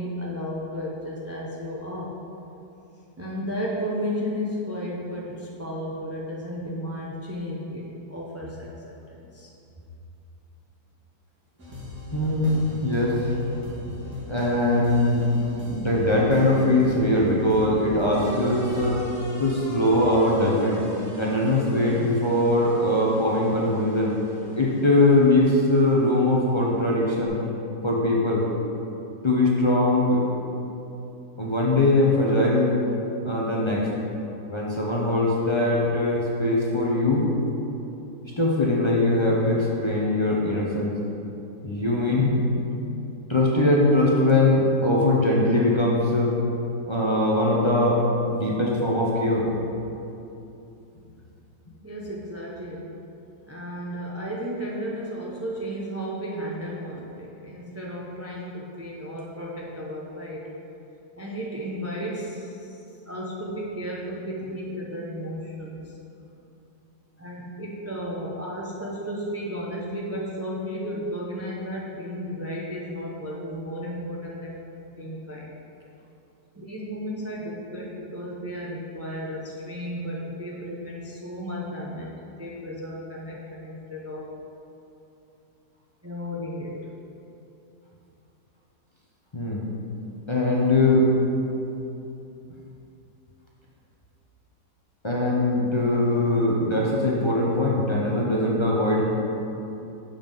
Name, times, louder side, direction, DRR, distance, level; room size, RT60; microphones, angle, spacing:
voice 1, 0.0-2.1 3.2-9.5 51.8-52.9 53.5-60.5 61.2-66.0 67.2-74.7 75.0-75.5 76.5-84.3 86.0-86.8, equal, 25° right, -4 dB, 0.3 m, -33 dB
sound 1, 11.6-18.9, left 1 dB, 60° right, 2.2 m, -38 dB
voice 2, 12.1-12.5 12.8-13.3 14.3-15.3 15.6-19.0 19.4-20.8 21.2-24.1 24.6-27.4 27.8-28.4 29.2-30.2 31.4-32.8 33.2-33.9 34.5-37.3 38.4-41.0 41.6-42.6 43.3-46.3 46.9-49.6 89.3-89.6 90.3-91.1 95.0-99.0, left 1 dB, 25° left, -4 dB, 0.7 m, -21 dB
sound 2, 18.1-27.3, right 1 dB, 80° left, 2.4 m, -41 dB
7.2 x 5.8 x 5.3 m, 2.8 s
omnidirectional pair, 1.8 m